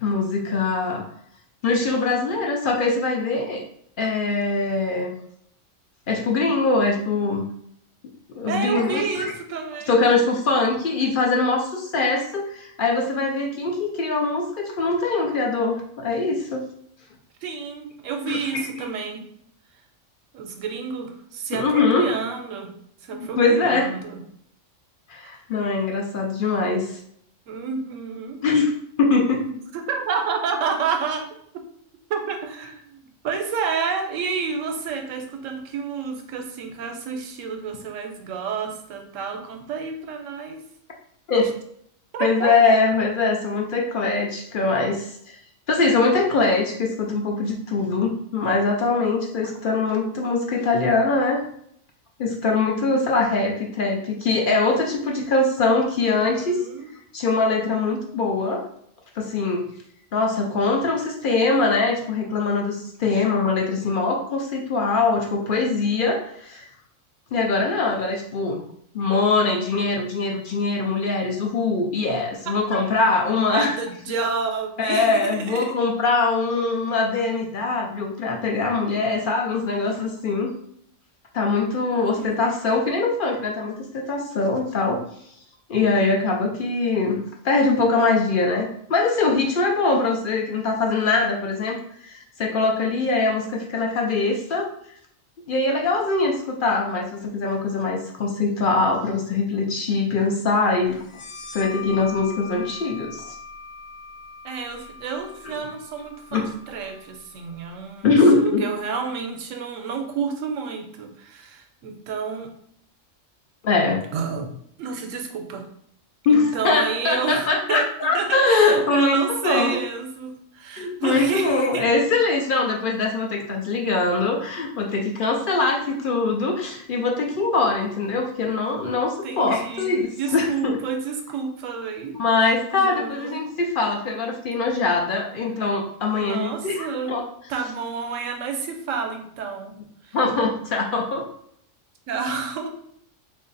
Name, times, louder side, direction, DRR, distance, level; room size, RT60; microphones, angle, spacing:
voice 1, 0.0-1.0 1.6-3.6 4.0-5.1 6.1-7.5 8.3-9.3 9.9-16.6 18.3-18.6 21.5-22.1 23.1-23.9 25.1-27.0 28.4-29.4 41.3-41.5 42.2-45.4 45.7-51.4 52.2-56.6 57.1-58.6 59.2-59.6 60.1-66.7 67.3-68.6 68.9-73.7 74.8-80.5 81.3-85.0 85.7-87.2 87.4-94.7 95.5-101.0 101.5-103.4 105.5-105.6 106.3-106.5 108.0-108.7 113.6-114.0 116.3-119.8 120.8-130.8 132.2-137.3 140.1-141.3, left 3 dB, 60° left, 1 dB, 0.5 m, -22 dB
voice 2, 8.5-9.9 17.4-19.2 20.3-22.7 23.1-24.2 25.2-25.4 27.5-28.4 29.4-31.3 32.1-40.6 42.1-42.5 56.0-56.9 72.5-72.6 73.5-75.7 81.9-82.4 104.4-112.5 114.1-115.7 116.3-121.9 129.2-133.4 136.1-137.1 137.5-139.8 140.0-140.2 142.1-142.7, right 5 dB, 80° right, 4 dB, 1.0 m, -30 dB
sound 1, 101.0-108.3, left 4 dB, 85° left, 1.1 m, -41 dB
3.1 x 2.6 x 3.8 m, 0.68 s
omnidirectional pair, 1.3 m